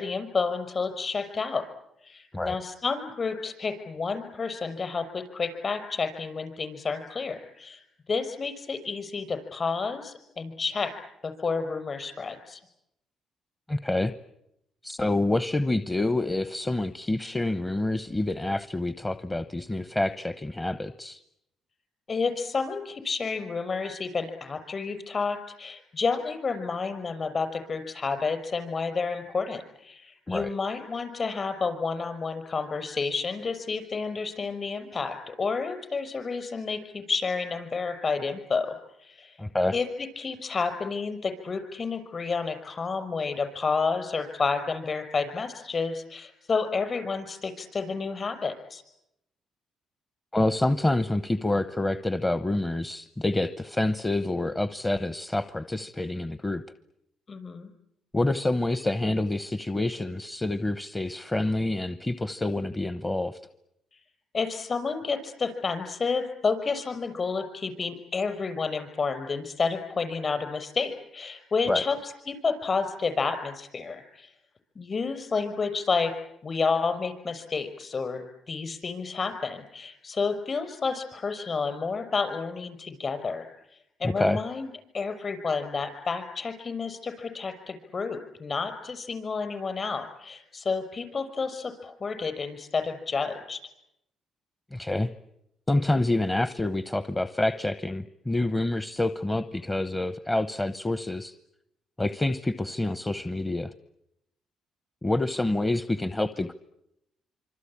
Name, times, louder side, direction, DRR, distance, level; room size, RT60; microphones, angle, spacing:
voice 1, 0.0-1.6 2.0-7.8 8.1-10.9 11.2-12.6 22.1-38.7 39.0-39.4 39.7-48.8 57.3-57.7 64.3-74.3 74.8-76.1 76.4-83.5 84.0-84.7 84.9-93.6, left 4 dB, 40° left, 9 dB, 5.4 m, -30 dB
voice 2, 13.7-14.1 14.8-21.2 30.3-30.5 39.4-39.8 50.3-56.6 58.1-63.4 71.7-71.8 84.0-84.4 94.7-95.1 95.7-101.3 102.0-103.7 105.0-106.5, left 2 dB, 15° left, 12 dB, 0.9 m, -27 dB
25.5 x 25.0 x 8.7 m, 0.84 s
cardioid pair, 90°, 0 cm